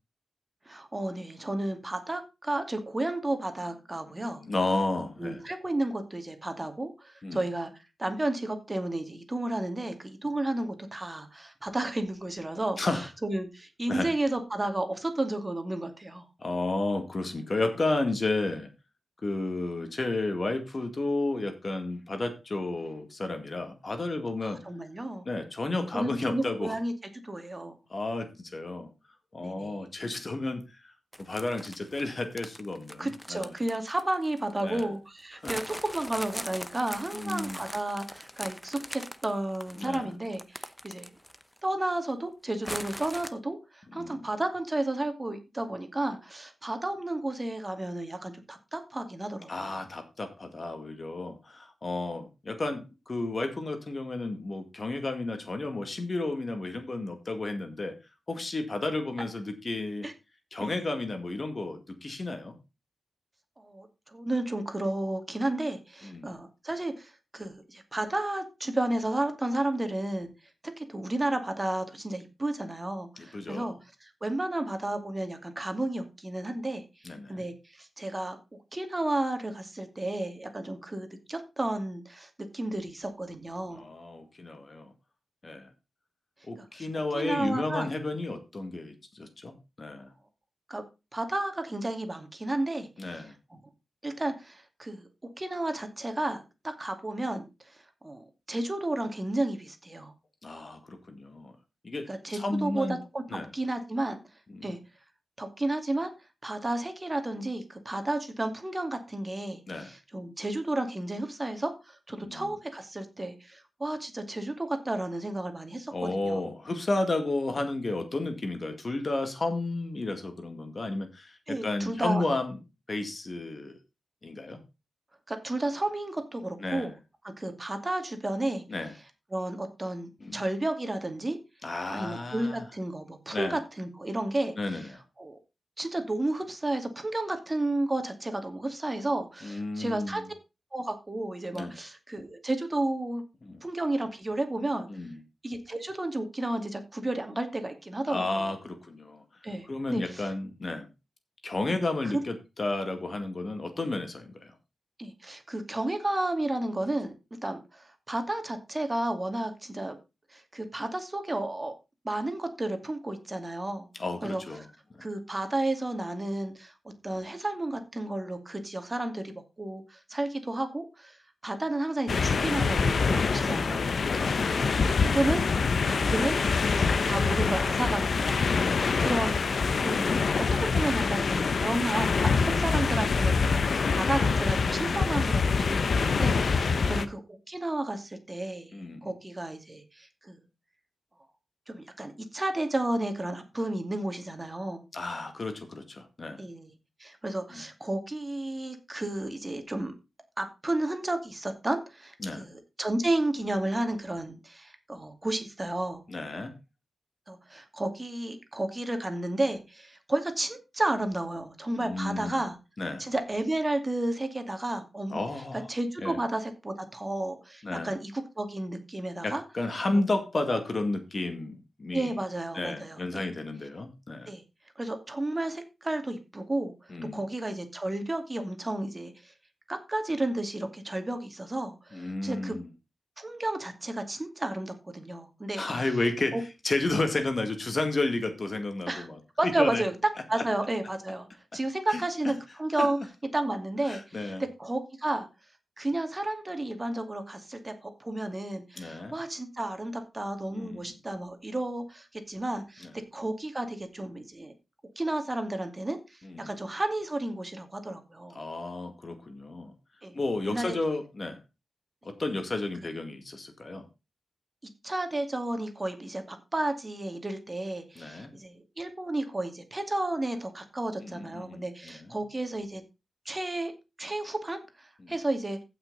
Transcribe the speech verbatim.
어 네. 저는 바닷가 저희 고향도 바닷가고요. 아 네. 그 살고 있는 곳도 이제 바다고 음. 저희가 남편 직업 때문에 이제 이동을 하는데 그 이동을 하는 곳도 다 바다가 있는 곳이라서 저는 네. 인생에서 바다가 없었던 적은 없는 것 같아요. 아 그렇습니까? 약간 이제 그 제 와이프도 약간 바다 쪽 사람이라 바다를 아 보면 정말요? 네 전혀 저는 감흥이 저는 없다고. 고향이 제주도예요. 아 진짜요? 어 네네. 제주도면 그 바다랑 진짜 뗄래야 뗄 수가 없는. 네. 그쵸. 그냥 사방이 네. 바다고 그냥 쪼끔만 가면 바다니까 항상 음. 바다가 익숙했던 네. 사람인데 이제 떠나서도 제주도를 떠나서도 항상 음. 바다 근처에서 살고 있다 보니까 바다 없는 곳에 가면은 약간 좀 답답하긴 하더라고요. 아 답답하다 오히려. 어 약간 그 와이프 같은 경우에는 뭐 경외감이나 전혀 뭐 신비로움이나 뭐 이런 건 없다고 했는데 혹시 바다를 보면서 느낀 네네. 경외감이나 뭐 이런 거 느끼시나요? 어 저는 좀 그렇긴 한데 음. 어 사실 그 이제 바다 주변에서 살았던 사람들은 특히 또 우리나라 바다도 진짜 이쁘잖아요. 그래서 예쁘죠. 웬만한 바다 보면 약간 감흥이 없기는 한데 네네. 근데 제가 오키나와를 갔을 때 약간 좀 그 느꼈던 느낌들이 있었거든요. 아 오키나와요. 예. 그러니까 오키나와의 유명한 오키나와가 해변이 어떤 게 있었죠? 네. 어 그러니까 바다가 굉장히 많긴 한데 네. 어 일단 그 오키나와 자체가 딱 가 보면 어 제주도랑 굉장히 비슷해요. 아 그렇군요. 이게 그러니까 제주도보다 섬만 쪼끔 네. 덥긴 하지만 음. 예 덥긴 하지만 바다 색이라든지 그 바다 주변 풍경 같은 게 네. 좀 제주도랑 굉장히 흡사해서 저도 음. 처음에 갔을 때 '와 진짜 제주도 같다.'라는 생각을 많이 했었거든요. 어 흡사하다고 하는 게 어떤 느낌인가요? 둘 다 섬이라서 그런 건가? 아니면 예. 약간 둘 다 현무암 베이스인가요? 그러니까 둘 다 섬인 것도 네. 그렇고 아 그 바다 주변에 네. 그런 어떤 음. 절벽이라든지 아니면 돌 아. 같은 거 뭐 풀 네. 같은 거 이런 게 네네네. 어 진짜 너무 흡사해서 풍경 같은 거 자체가 너무 흡사해서 제가 사진 음. 찍어 갖고 이제 막 네. 그 제주도 음. 풍경이랑 비교를 해 보면 음. 이게 제주도인지 오키나와인지 잘 구별이 안 갈 때가 있긴 아 하더라고요. 그렇군요. 예. 그러면 근데 약간 네 경외감을 그 느꼈다라고 하는 거는 어떤 면에서인가요? 예. 그 경외감이라는 거는 일단 바다 자체가 워낙 진짜 그 바닷속에 어 많은 것들을 품고 있잖아요. 어 그래서 그렇죠. 네. 그 바다에서 나는 어떤 해산물 같은 걸로 그 지역 사람들이 먹고 살기도 하고 바다는 항상 이제 죽이 나거든요 육지잖아요. 또는 가끔은 그 다 모든 걸 앗아가는 그런 그 어떻게 보면 약간 좀 그런 한국 사람들한테는 그 바다 자체가 좀 신성한 그런 곳일 수도 있는데 저는 그 오키나와 갔을 때 음. 거기가 이제 그 어 좀 약간 이 차 대전의 그런 아픔이 있는 곳이잖아요. 아 그렇죠, 그렇죠. 네. 예. 그래서 음. 거기 그 이제 좀 아픈 흔적이 있었던 네. 그 전쟁 기념을 하는 그런 어 곳이 있어요. 네. 그래서 거기 거기를 갔는데 거기가 진짜 아름다워요. 정말 음. 바다가 네. 진짜 에메랄드색에다가 엄 그러니까 어 제주도 예. 바다색보다 더 네. 약간 이국적인 느낌에다가 약간 어 함덕바다 그런 느낌이 네 맞아요, 네 맞아요. 네. 연상이 되는데요. 네. 네. 그래서 정말 색깔도 이쁘고 또 음. 거기가 이제 절벽이 엄청 이제 깎아지른 듯이 이렇게 절벽이 있어서 진짜 그 음. 풍경 자체가 진짜 아름답거든요. 근데 아이 왜 이렇게 거 제주도가 생각나죠? 주상절리가 또 생각나고 막 맞아요, 이러네. 맞아요. 딱 맞아요. 예 맞아요. 지금 생각하시는 그 풍경이 딱 맞는데 네. 근데 거기가 그냥 사람들이 일반적으로 갔을 때 거 보면은 네. '와 진짜 아름답다. 너무 음. 멋있다.' 막 이러겠지만 네. 근데 거기가 되게 좀 이제 오키나와 사람들한테는 약간 음. 좀 한이 서린 곳이라고 하더라고요. 아 그렇군요. 예. 뭐 옛날에 그 역사적 네. 네. 어떤 역사적인 그 배경이 있었을까요? 이 차 대전이 거의 이제 막바지에 이를 때 네. 이제 일본이 거의 이제 패전에 더 가까워졌잖아요. 음음음 근데 네. 거기에서 이제 최 최후방 음. 해서 이제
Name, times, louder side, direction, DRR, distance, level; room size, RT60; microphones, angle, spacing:
voice 1, 0.7-4.4 5.2-7.7 8.0-12.8 13.2-16.3 24.4-25.3 25.9-26.9 27.2-27.8 29.4-29.9 33.0-41.1 41.6-49.8 60.0-60.1 60.6-60.7 63.6-70.3 70.8-73.8 74.0-78.4 78.7-83.9 86.6-86.9 87.1-87.9 90.7-90.8 91.1-93.2 93.5-93.6 94.0-95.1 95.4-97.5 98.0-100.1 102.1-102.9 103.1-104.2 104.6-104.8 105.4-106.1 106.4-116.5 121.5-122.2 125.3-126.9 127.4-128.6 129.3-131.4 131.9-134.8 135.2-135.4 135.8-140.2 140.7-143.2 143.6-144.9 145.4-148.5 149.4-150.3 151.7-151.8 152.0-152.1 155.0-157.1 157.4-160.0 160.3-161.7 162.0-163.9 164.2-164.4 165.0-166.7 167.0-171.2 171.4-174.0 174.9-175.4 175.9-176.4 176.7-178.4 178.8-180.2 180.6-190.4 191.7-194.8 196.4-196.7 197.0-199.9 200.4-206.0 207.3-212.6 213.0-215.2 215.7-219.4 219.9-220.0 221.9-223.2 224.3-224.4 224.8-229.3 229.7-232.6 233.2-235.7 236.3-236.4 238.9-239.1 239.4-240.0 240.3-241.3 241.5-243.0 243.3-244.3 244.6-245.3 245.8-252.9 253.1-254.5 255.0-258.4 260.0-260.1 260.4-260.7 264.8-272.8 273.3-273.7 274.0-275.6, right 1 dB, 25° right, 6 dB, 2.3 m, -32 dB
voice 2, 4.2-5.4 7.2-7.4 12.8-13.1 13.9-14.1 16.4-18.7 19.2-24.6 25.2-26.8 27.9-28.9 29.3-30.9 31.2-33.5 34.6-34.9 35.4-35.6 37.1-37.6 39.8-40.1 43.9-44.3 49.5-57.9 58.3-60.1 60.5-62.6 66.0-66.3 73.2-73.7 77.0-77.5 83.7-84.9 85.4-85.7 86.5-90.1 93.0-93.3 100.4-101.5 101.8-103.0 103.3-103.5 104.5-104.7 109.7-109.9 112.2-112.5 115.9-122.5 122.9-123.7 124.2-124.6 126.6-126.9 128.7-128.9 130.2-130.4 131.6-132.6 133.3-133.6 134.6-135.0 139.4-140.2 141.5-141.8 143.4-143.6 144.9-145.2 148.1-149.2 149.7-150.9 151.4-154.5 164.0-164.7 164.9-165.1 174.1-175.0 176.0-176.1 179.0-179.1 182.4-182.6 186.6-187.0 188.7-189.2 194.9-196.4 197.5-197.6 202.2-202.4 206.1-206.5 211.8-212.4 212.8-213.1 215.1-215.7 216.0-216.2 217.6-218.0 219.2-222.2 222.5-224.3 226.9-227.3 231.9-232.7 235.6-236.4 236.6-239.8 240.3-240.5 241.5-241.6 241.9-242.0 242.8-242.9 243.9-244.4 248.8-249.1 250.5-251.0 252.8-252.9 256.2-256.5 258.3-259.7 260.1-261.4 262.0-263.9 268.0-268.3 271.0-272.2 275.0-275.1, left 2 dB, 45° left, 7 dB, 2.1 m, -32 dB
sound 1, 31.1-34.9 35.4-41.6 41.9-42.0 42.6-43.3, equal, 5° left, 0.9 m, -41 dB
sound 2, 172.1-187.1, left 5 dB, 70° left, 0.9 m, -25 dB
15.5 x 6.0 x 4.1 m, 0.27 s
cardioid pair, 65°, 0 cm